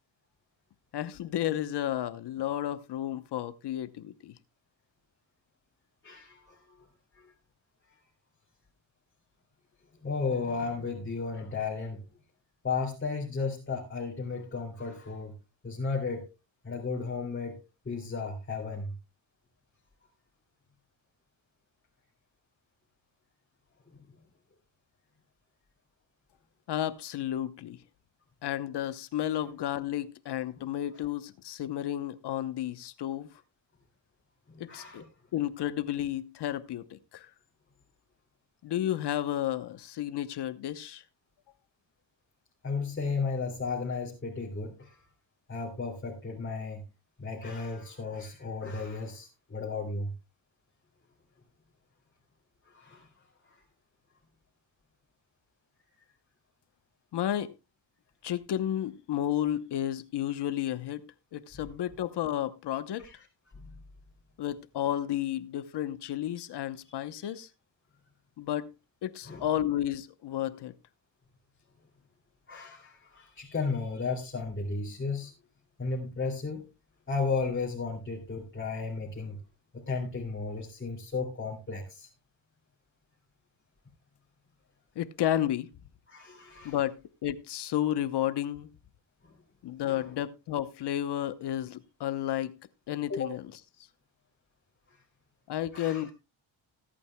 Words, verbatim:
And there is a lot of room for creativity. Oh, I'm with you on Italian. Pasta is just the ultimate comfort food, is not it? And a good homemade pizza, heaven. Absolutely. And the smell of garlic and tomatoes simmering on the stove, it's incredibly therapeutic. Do you have a signature dish? I would say my lasagna is pretty good. I have perfected my bechamel sauce over the years. What about you? My chicken mole is usually a hit. It's a bit of a project with all the different chilies and spices, but it's always worth it. Chicken no, that sounds delicious and impressive. I've always wanted to try making authentic mole. It seems so complex. It can be, but it's so rewarding. The depth of flavor is unlike anything else. I can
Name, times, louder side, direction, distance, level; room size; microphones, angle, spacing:
voice 1, 0.9-4.3 26.7-27.8 28.4-33.3 34.6-35.0 35.3-37.3 38.6-41.0 57.1-57.5 58.2-61.0 61.3-63.1 64.4-67.5 68.4-68.7 69.0-70.7 85.0-85.7 86.6-88.7 89.6-92.6 92.9-93.4 95.5-96.1, left 11 dB, 60° left, 0.9 m, -32 dB
voice 2, 6.0-6.8 7.1-7.3 10.0-12.0 12.6-15.3 15.6-16.3 16.6-18.9 34.5-35.1 42.6-45.1 45.5-46.8 47.2-50.1 52.7-53.1 53.5-53.6 63.0-63.1 63.6-63.7 67.2-67.3 69.2-69.5 72.5-75.3 75.8-76.6 77.1-79.4 79.7-82.1 86.1-86.8 89.2-89.3 89.9-90.1 93.1-93.3 95.7-96.0, left 4 dB, 25° left, 2.6 m, -34 dB
20.5 x 8.9 x 2.2 m
cardioid pair, 100°, 46 cm